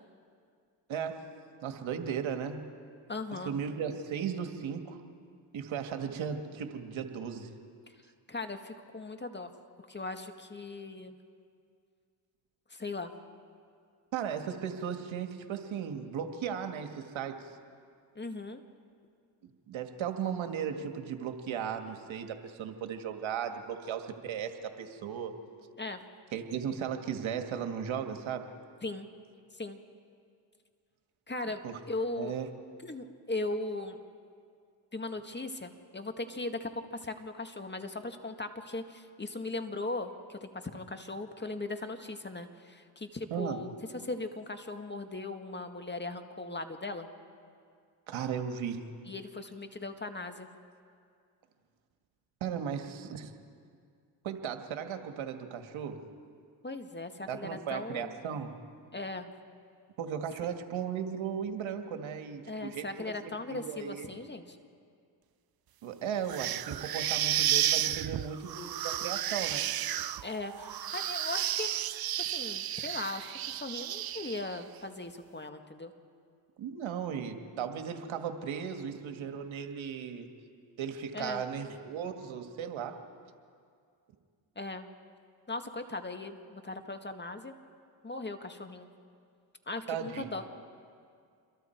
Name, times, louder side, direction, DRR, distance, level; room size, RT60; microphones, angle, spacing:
voice 1, 0.9-1.3 1.6-2.6 3.3-5.0 5.5-7.5 14.1-17.5 19.4-25.3 26.3-28.5 31.6-31.8 32.2-32.5 43.3-43.6 48.1-48.9 52.4-53.3 54.2-56.0 57.3-58.5 60.0-64.1 65.8-69.7 76.6-80.3 80.8-83.0 89.9-90.3, right 7 dB, 70° right, 6 dB, 1.9 m, -36 dB
voice 2, 3.1-3.6 8.3-9.5 9.9-11.1 12.7-13.1 18.2-18.6 25.8-26.0 28.8-29.1 29.6-29.8 31.3-31.6 31.9-32.3 32.8-34.0 34.9-43.7 44.0-47.1 49.1-50.5 56.6-58.2 58.9-59.3 62.5-64.6 70.2-71.7 72.2-75.9 81.1-81.4 84.6-84.9 85.5-87.5 88.0-88.9 89.7-90.4, left 2 dB, 20° left, 7 dB, 1.8 m, -38 dB
sound 1, 66.3-74.6, right 12 dB, 45° right, 0.7 m, -32 dB
28.0 x 23.0 x 4.6 m, 2.2 s
supercardioid pair, 60°, 50 cm